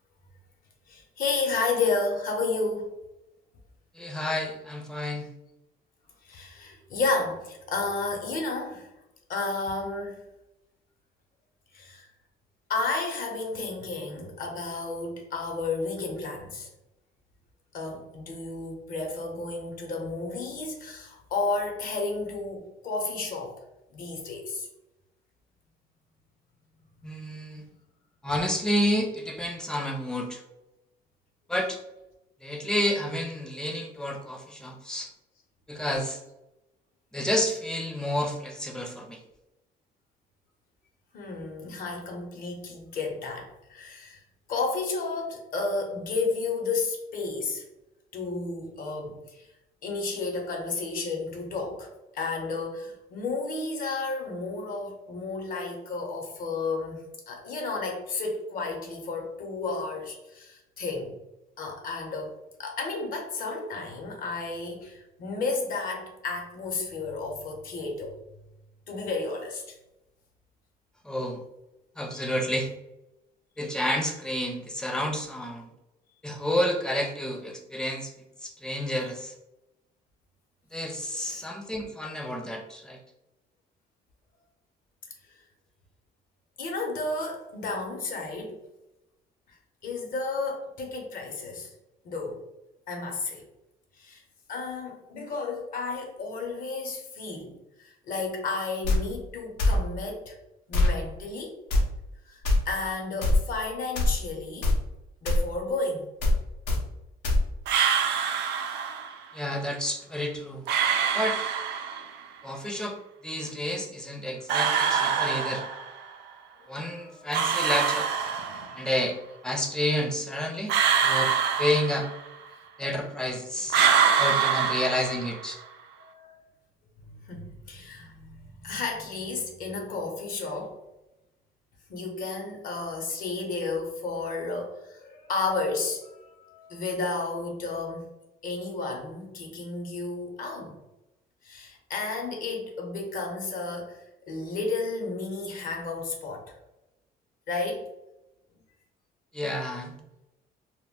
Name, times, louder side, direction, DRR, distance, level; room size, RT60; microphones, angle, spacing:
voice 1, 0.9-3.0 6.2-8.9 9.3-10.2 11.7-12.1 12.7-16.7 17.7-23.6 23.9-24.7 27.0-27.1 27.6-27.7 28.8-28.9 41.1-44.2 44.5-47.6 48.1-49.5 49.8-61.1 61.6-62.3 62.6-68.2 68.9-69.8 72.1-72.6 81.1-81.4 86.6-88.6 89.8-91.7 92.0-92.4 92.9-93.4 94.0-94.2 94.5-100.4 100.7-101.6 102.3-102.4 102.7-104.7 105.2-106.1 116.6-117.3 117.8-118.9 124.4-125.0 126.0-126.4 127.1-130.8 131.9-138.1 138.4-140.7 141.4-144.0 144.3-146.6 147.5-147.9 149.8-150.0, left 3 dB, 55° left, 2 dB, 0.7 m, -32 dB
voice 2, 3.9-5.3 27.0-27.7 28.2-30.4 31.5-31.8 32.4-35.1 35.7-36.2 37.1-39.2 71.0-71.4 72.0-72.7 73.6-75.7 76.2-79.3 80.7-83.0 109.3-110.7 111.1-111.5 112.4-113.0 113.2-115.6 116.7-118.1 118.8-119.2 119.4-120.8 121.0-121.3 121.6-122.1 122.8-125.6 149.3-149.9, left 1 dB, 5° left, 2 dB, 0.4 m, -30 dB
sound 1, 98.8-99.0 99.6-99.8 100.7-100.9 101.7-101.8 102.4-102.6 103.2-103.4 103.9-104.2 104.6-104.8 105.2-105.4 106.2-106.4 106.7-106.8 107.2-107.4, left 2 dB, 90° left, 0.6 m, -22 dB
sound 2, 107.7-109.1 110.7-112.2 114.5-116.0 117.3-118.9 120.7-122.4 123.7-125.5, right 7 dB, 80° right, 0.4 m, -25 dB
2.1 x 2.1 x 3.5 m, 0.94 s
cardioid pair, 110°, 17 cm